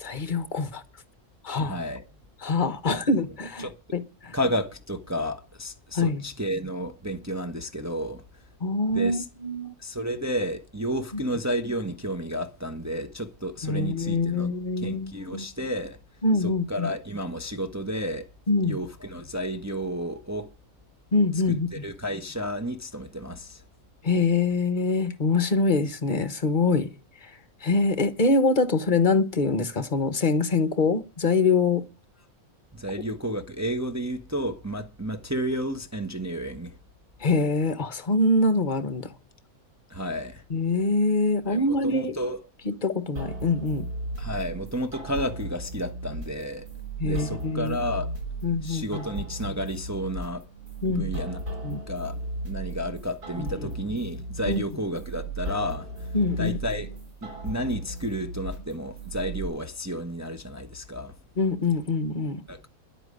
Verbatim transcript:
材料工学。ははい。あ。はあ。ちょっとえ、科学とかそそっはい。ち系の勉強なんですけど、おで、ー。すそれで洋服の材料に興味があったんで、ちょっとへそれについての研え。究をして、うんそこかうんうん。ら今も仕事でうん。洋服の材料をうんうんう作ってん。る会社に勤めてます。へえ、面白いですね。すごい。へえ、え、英語だとそれなんて言うんですか？その専、専攻材料材こ。料工学、英語で言うと、マ Materials Engineering。へえ、あ、そんなのがあるんだ。はい。へえ、あんでもともまりと、聞いたことない。うんうん。はい、もともと科学が好きだったんで、へで、そこかえ、らうん仕事につながりそうなうん。分野なうん。が何があるかって見たとうん。きに、材料うん。工学だったら、うん。うん。大体何作るとなっても材料は必要になるじゃないですか。うん。うん。うん。うん。だ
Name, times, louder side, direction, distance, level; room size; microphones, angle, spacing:
voice 1, 0.0-0.8 1.4-1.8 2.4-3.7 3.9-4.3 5.9-6.2 8.6-9.7 13.6-15.5 16.2-16.9 18.5-18.8 21.1-21.8 24.0-26.9 27.2-27.3 27.6-31.8 37.2-39.1 40.5-42.2 42.6-43.9 47.0-47.8 48.4-49.0 50.8-51.1 51.6-51.8 53.4-53.7 54.5-54.6 56.1-56.6 61.4-62.4, left 3 dB, 35° left, 1.2 m, -24 dB
voice 2, 1.6-2.0 2.8-3.0 3.6-3.7 4.3-8.2 8.9-9.3 9.8-14.5 14.8-16.0 16.4-18.3 18.6-20.5 21.5-23.6 32.7-36.8 39.9-40.4 41.5-42.5 44.2-46.7 47.0-48.1 48.6-50.4 50.9-51.4 51.9-52.2 52.4-55.9 56.4-56.9 57.2-61.1 62.5-62.7, equal, 10° right, 1.1 m, -31 dB
sound 1, 43.2-59.4, right 2 dB, 60° right, 4.1 m, -36 dB
10.5 x 8.9 x 9.9 m
omnidirectional pair, 1.6 m